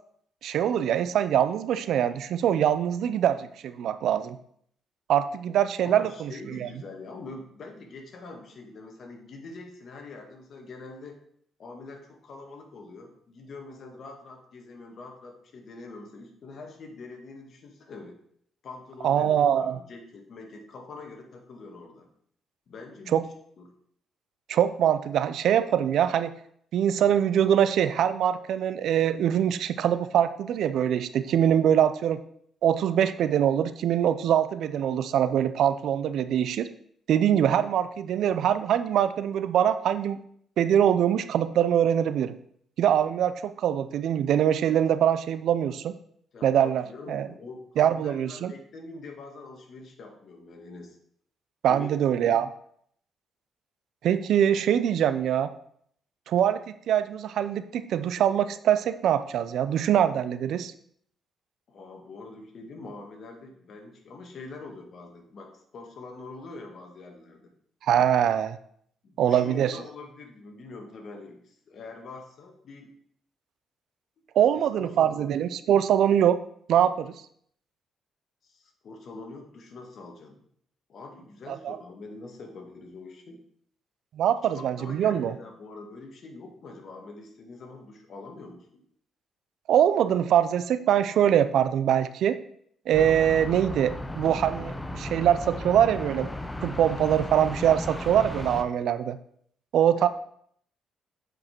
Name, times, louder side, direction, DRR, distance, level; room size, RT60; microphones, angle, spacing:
voice 1, 0.4-4.4 5.1-6.7 19.0-19.8 23.1-23.2 24.5-26.4 26.7-32.2 32.6-36.7 37.1-40.2 40.6-42.4 42.8-46.0 46.4-47.3 47.8-48.5 51.6-52.5 54.0-55.5 56.3-60.7 67.8-68.6 69.2-69.7 74.3-76.4 76.7-77.2 81.5-81.8 84.1-85.3 89.7-92.4 92.9-96.3 96.6-99.2 99.7-100.1, right 9 dB, 75° right, 13 dB, 0.5 m, -23 dB
voice 2, 5.8-11.2 11.6-18.2 18.6-22.1 22.7-23.2 23.6-23.7 46.3-51.0 51.7-51.9 61.7-67.5 69.0-72.9 74.5-75.3 78.4-80.4 80.9-83.4 84.5-88.8 100.0-100.1, left 3 dB, 55° left, 2 dB, 1.9 m, -44 dB
sound 1, 92.9-98.6, left 1 dB, 15° left, 0.8 m, -35 dB
8.7 x 5.3 x 4.4 m, 0.65 s
cardioid pair, 90°, 0 cm